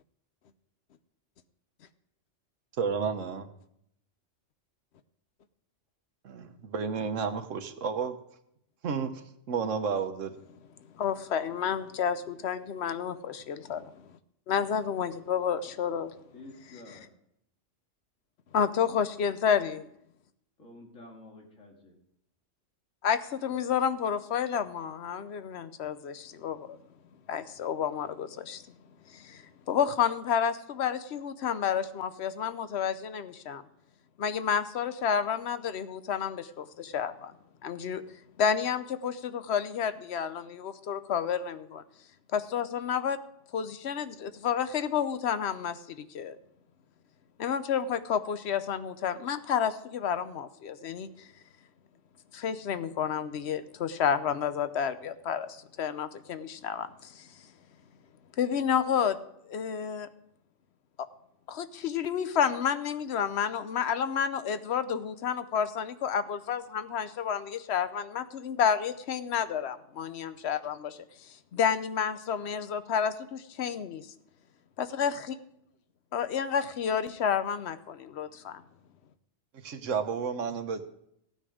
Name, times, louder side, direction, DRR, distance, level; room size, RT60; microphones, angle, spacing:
voice 1, 2.8-3.5 6.2-8.2 8.8-9.2 9.5-10.3 79.6-80.8, right 6 dB, 80° right, 9 dB, 1.3 m, -31 dB
voice 2, 10.9-14.2 14.5-16.1 18.5-19.8 23.0-26.8 27.3-28.6 29.1-33.6 34.2-37.3 37.6-38.0 38.4-41.8 42.3-43.2 43.5-46.4 47.4-51.3 52.3-57.4 58.4-59.2 59.4-60.1 61.0-61.1 61.5-74.1 75.0-75.1 76.1-78.6, left 7 dB, 60° left, 12 dB, 1.0 m, -30 dB
voice 3, 16.3-17.1 20.6-22.0, left 2 dB, 80° left, 0 dB, 2.7 m, -50 dB
15.5 x 9.2 x 4.9 m, 0.76 s
omnidirectional pair, 1.3 m